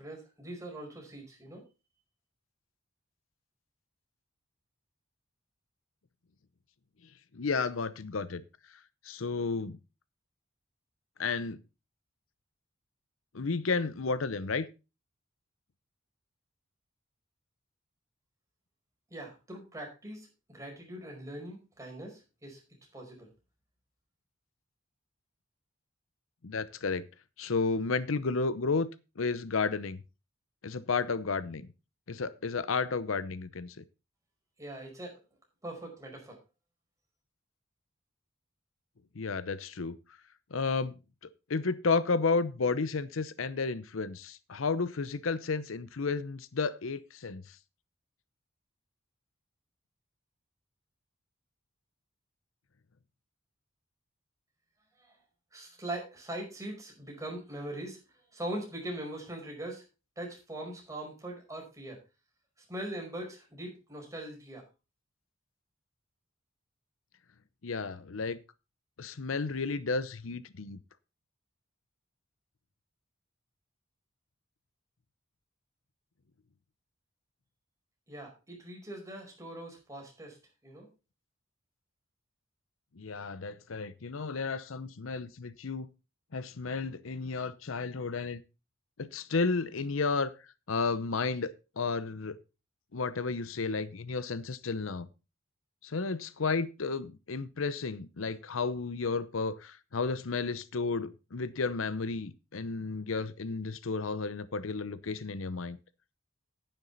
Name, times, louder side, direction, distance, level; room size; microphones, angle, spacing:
voice 1, 0.0-1.6 19.1-22.6 22.9-23.3 34.6-35.2 35.6-36.4 55.5-58.0 58.3-59.8 60.2-62.0 62.7-64.6 78.1-80.4 80.6-80.9, right 1 dB, 15° right, 5.1 m, -41 dB
voice 2, 7.3-8.4 9.0-9.8 11.2-11.6 13.3-14.7 26.4-27.1 27.4-28.9 29.2-30.0 30.6-31.7 32.1-33.8 39.1-39.9 40.5-41.0 41.5-47.4 67.6-68.4 69.0-70.8 83.0-85.9 86.3-88.4 89.0-90.3 90.7-92.4 92.9-95.1 95.8-105.8, left 4 dB, 80° left, 0.7 m, -32 dB
10.5 x 9.9 x 4.0 m
head